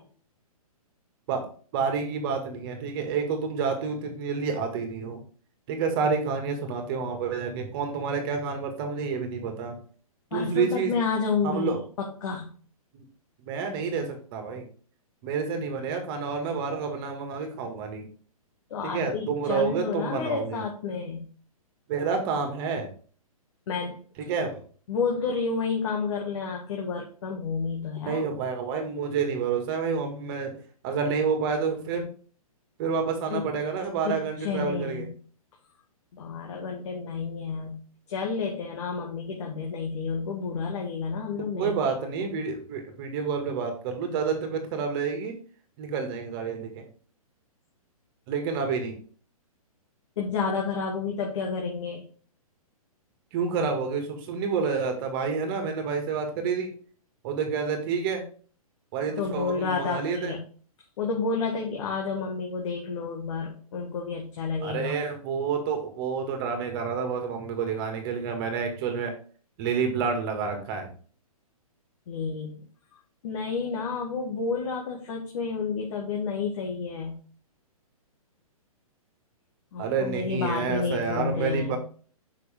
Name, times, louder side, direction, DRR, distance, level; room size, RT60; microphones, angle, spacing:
voice 1, 1.7-5.2 5.7-9.8 10.3-10.9 11.4-11.8 12.9-13.0 13.5-14.6 15.2-18.0 18.8-20.6 21.9-22.9 24.2-24.6 28.0-30.6 30.8-32.1 32.8-35.1 41.4-45.3 45.8-46.9 48.3-49.0 53.3-56.7 57.2-58.2 58.9-60.4 64.6-69.1 69.6-70.9 79.8-81.8, right 5 dB, 40° right, 4 dB, 1.9 m, -29 dB
voice 2, 10.3-12.5 18.7-21.2 23.7-24.0 24.9-28.2 33.3-33.5 34.0-35.1 36.1-37.8 38.1-41.9 42.2-42.3 50.2-52.1 59.1-60.4 61.0-65.0 72.1-72.6 73.2-77.1 79.7-81.8, left 5 dB, 55° left, 0 dB, 1.6 m, -30 dB
6.9 x 5.7 x 3.5 m, 0.43 s
hypercardioid pair, 125°, 19 cm